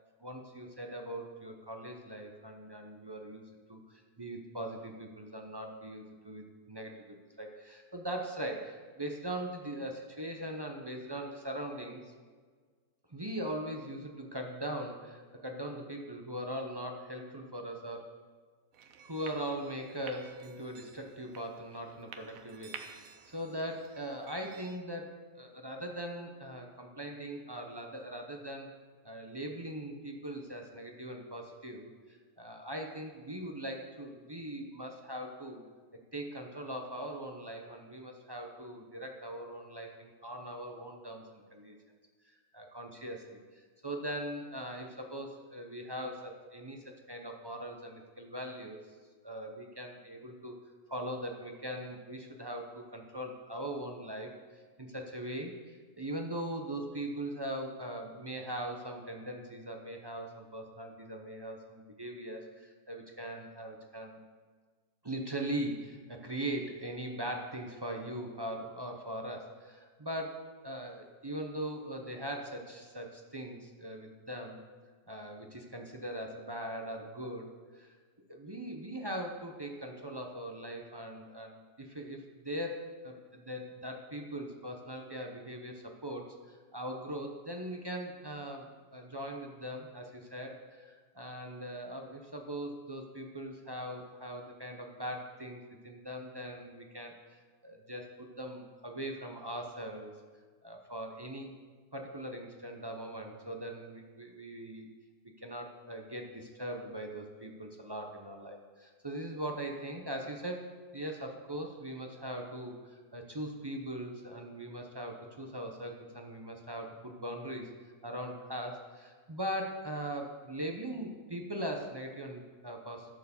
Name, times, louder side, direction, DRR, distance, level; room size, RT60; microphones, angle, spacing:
voice 1, 0.2-3.4 3.7-12.0 13.1-18.1 19.0-28.7 29.0-31.9 32.4-35.6 36.1-41.2 41.5-41.8 42.5-48.8 49.2-50.6 50.9-64.2 65.0-74.6 75.1-77.9 78.3-100.1 100.6-101.5 101.9-104.9 105.4-117.7 118.0-123.1, right 1 dB, 25° right, 2 dB, 0.7 m, -40 dB
sound 1, 18.7-24.8, right 7 dB, 85° right, 1.2 m, -51 dB
12.0 x 4.6 x 7.1 m, 1.5 s
omnidirectional pair, 1.4 m